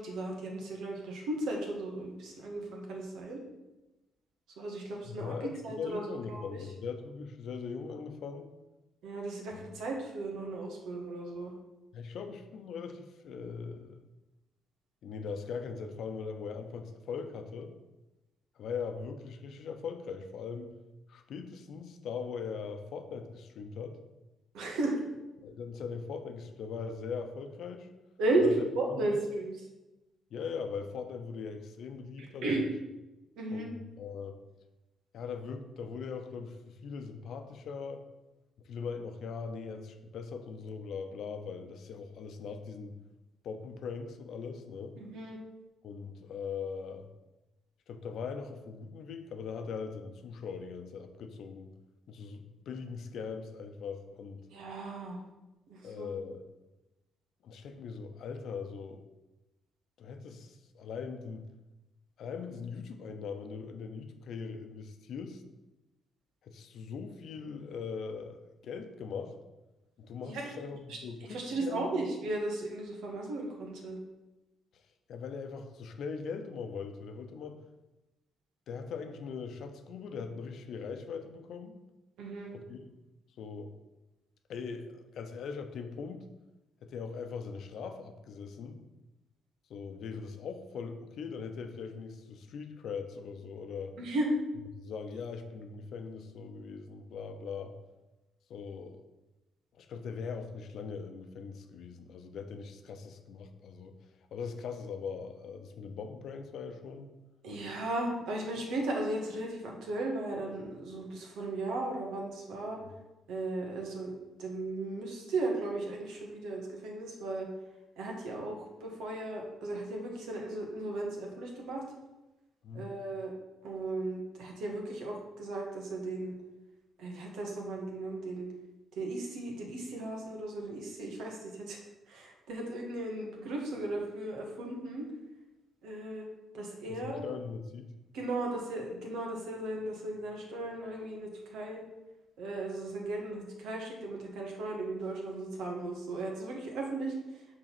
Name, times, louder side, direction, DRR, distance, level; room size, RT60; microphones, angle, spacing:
voice 1, 0.0-3.4 4.6-5.3 5.6-6.0 6.3-6.4 9.0-11.5 24.5-25.0 28.2-28.4 28.7-29.6 32.4-32.7 33.4-33.7 45.0-45.4 54.5-55.2 55.7-56.1 70.3-70.5 70.9-71.0 71.3-74.0 82.2-82.5 94.0-94.3 107.4-112.8 113.3-117.5 118.0-121.8 122.7-123.3 123.6-126.3 127.0-128.5 128.9-131.8 132.1-135.1 135.8-136.2 136.5-137.2 138.1-141.8 142.4-147.1, right 2 dB, 85° right, 0 dB, 1.7 m, -36 dB
voice 2, 5.0-8.5 11.9-14.0 15.0-17.7 18.6-20.7 21.1-24.0 25.4-27.9 28.4-29.1 30.3-32.7 33.5-34.4 35.1-38.0 38.6-42.9 43.4-45.0 45.8-47.1 47.9-51.7 52.1-54.4 55.8-56.4 57.4-59.0 60.0-61.5 62.2-65.4 66.4-69.4 70.0-71.9 74.7-74.8 75.1-77.6 78.7-81.8 82.5-82.9 83.4-83.7 84.5-86.2 86.8-88.8 89.7-94.0 94.7-97.7 98.5-99.0 99.7-103.9 104.3-107.1 112.8-112.9 122.6-122.9 136.9-137.9, left 5 dB, 70° left, 7 dB, 0.8 m, -40 dB
6.4 x 3.9 x 6.0 m, 1.0 s
cardioid pair, 90°, 0 cm